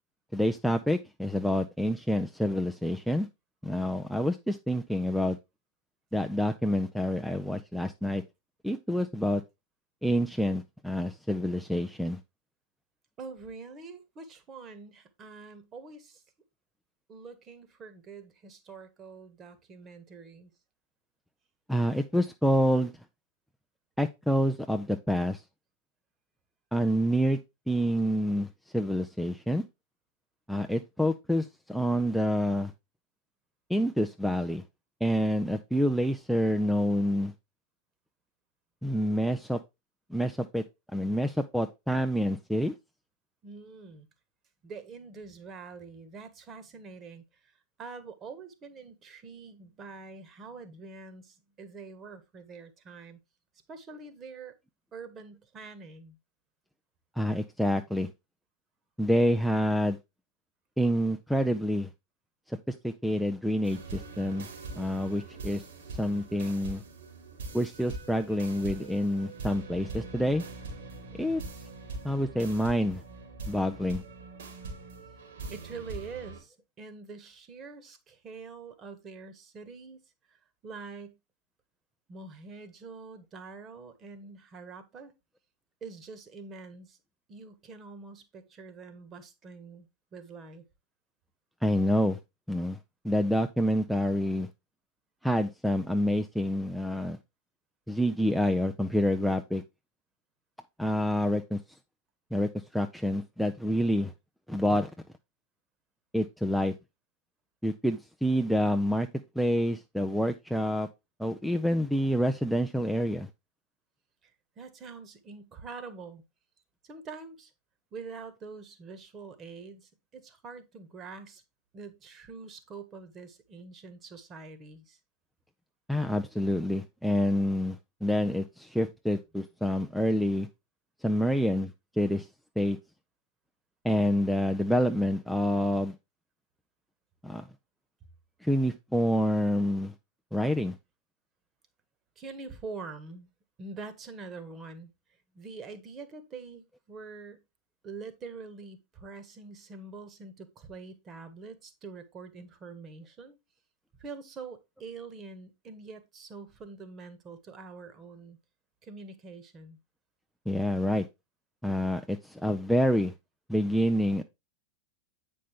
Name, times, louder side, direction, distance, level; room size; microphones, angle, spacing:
voice 1, 0.3-3.3 3.6-5.4 6.1-8.2 8.6-9.4 10.0-12.2 21.7-22.9 24.0-25.4 26.7-27.4 27.7-28.5 28.7-29.6 30.5-32.7 33.7-34.6 35.0-37.3 38.8-39.6 40.1-40.6 40.9-42.7 57.2-58.1 59.0-60.0 60.8-61.9 62.7-64.5 64.8-65.6 66.0-66.8 67.5-70.4 71.2-71.4 72.0-73.0 73.5-74.0 91.6-92.2 92.5-92.8 93.0-94.5 95.2-97.2 97.9-99.6 100.8-101.6 102.3-104.1 104.5-104.9 106.1-106.7 107.6-109.1 109.4-110.9 111.2-113.3 125.9-130.5 131.0-131.7 132.0-132.3 132.6-132.8 133.8-135.9 137.2-137.4 138.4-139.9 140.3-140.7 160.5-161.1 161.6-163.1 163.5-164.2, equal, ahead, 0.5 m, -27 dB
voice 2, 13.2-16.2 17.1-20.5 43.4-44.1 44.6-47.2 47.8-53.2 53.7-54.5 54.9-56.2 75.5-80.0 80.3-81.2 82.1-85.1 85.8-87.0 87.3-89.9 90.1-90.6 114.6-116.2 116.8-117.5 117.9-121.4 121.7-125.0 142.2-143.3 143.6-144.9 145.3-147.4 147.8-153.4 154.0-158.4 158.8-159.8, right 4 dB, 25° right, 1.5 m, -45 dB
sound 1, 63.6-76.4, right 3 dB, 65° right, 2.9 m, -42 dB
8.6 x 5.4 x 3.3 m
figure-of-eight pair, 90°, 0 cm